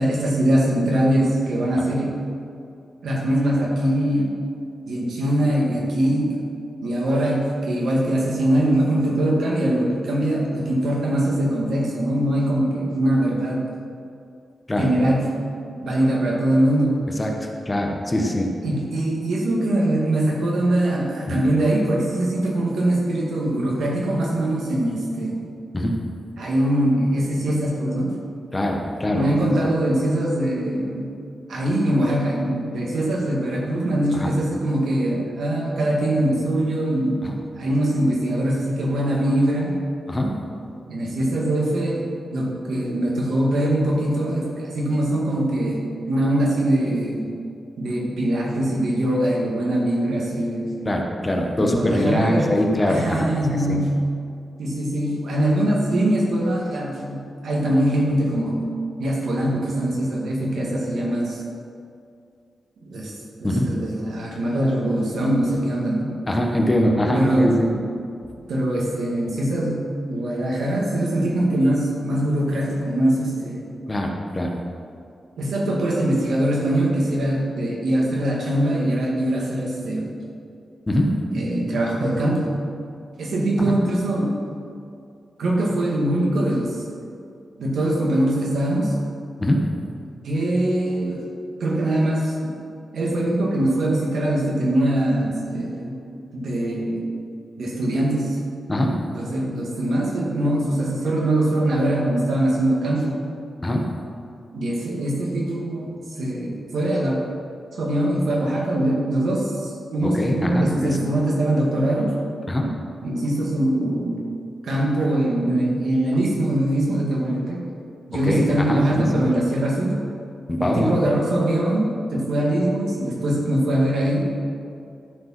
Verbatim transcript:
de estas ideas centrales que van a ser las mismas aquí y en China y aquí y ahora, que igual que hace cien años, ¿no? Como que todo cambia, lo que cambia, lo que importa más es el contexto, ¿no? No hay como que una verdad Claro, general válida para todo el mundo. exacto, claro, sí, sí, sí. Y, y, y eso que me, me sacó de onda también de ahí, porque sí se siente como que un espíritu burocrático más o menos en este. Ujú. Hay un, ese Ciesas, pues, ¿no? Claro, Me han claro. contado de Ciesas de ahí en Oaxaca, de Ciesas de Veracruz, me han dicho que Ajá, es así como que ah, cada quien en el suyo, y ajá, hay unos investigadores así que buena vibra. ajá, En el Ciesas D F, lo que me tocó ver un poquito es que así como son como que una onda así de, de pilates y de yoga y de buena vibra, así. claro, claro. Todo súper relax ahí, claro. Ajá, sí, sí. Sí, sí, sí. En algunas líneas, todas, hay también gente como Díaz Polanco, que están en Ciesas D F, que esas se llaman pues, Ujú. la Armada de Revolución, no sé qué onda, ¿no? Ajá, entiendo. Ajá, sí, sí. Pero, pero este, Ciesas Guadalajara se lo sentí como que más, más burocrático, más este. Claro, claro. Excepto por ese investigador español que sí era de ir a hacer la chamba y era ir a hacer este Ujú. eh, trabajo de campo. Ese tipo Ajá, incluso creo que fue el único de los de todos los compañeros que estábamos ujú. que creo que nada más él fue el único que nos fue a visitar a los que tenía este, de, de estudiantes. Ajá, Los, de- los demás, no, sus asesores no los fueron a ver cuando estaban haciendo campo. ajá, Y ese, este tipo se fue a la, su avión y fue a Oaxaca, donde los dos, unos ok, de ajá, sus estudiantes estaban doctorados, ajá, hizo su campo en, en, en el istmo, en el istmo de Tehuantepec. Yo ok, visité ajá, Oaxaca sobre la Sierra Azul. El va, tipo va, agarró su avión, se fue a Lisbos, después me fue a ver ahí.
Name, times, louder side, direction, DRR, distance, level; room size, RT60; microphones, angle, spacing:
voice 1, 0.0-2.1 3.0-4.3 4.9-6.3 6.8-13.6 14.8-15.4 15.8-17.0 18.6-25.5 26.4-28.2 29.1-31.2 31.5-39.8 40.6-47.3 47.8-50.8 51.6-52.5 52.8-53.9 54.6-58.7 59.0-61.4 62.9-63.1 63.4-66.1 67.1-67.5 68.5-73.6 75.4-80.1 81.3-82.6 83.2-84.6 85.4-86.8 87.6-88.9 90.2-91.3 91.6-92.5 92.9-95.9 96.3-97.2 97.6-98.4 99.1-103.2 104.5-107.2 107.7-112.1 113.0-114.2 114.6-117.6 118.1-120.0 120.6-124.2, right 1 dB, 80° right, -3 dB, 2.2 m, -22 dB
voice 2, 17.2-18.5 21.3-21.4 25.7-25.9 28.5-29.2 34.1-34.3 37.2-37.3 40.1-40.3 50.8-53.8 63.4-63.7 66.3-67.7 73.9-74.5 80.9-81.2 83.7-83.8 89.4-89.7 98.7-99.0 103.6-103.9 110.1-111.1 112.5-112.7 118.2-119.2 120.5-121.0, left 1 dB, 15° left, 1 dB, 0.9 m, -23 dB
12.5 x 5.2 x 5.9 m, 2.4 s
wide cardioid pair, 180°, 0 cm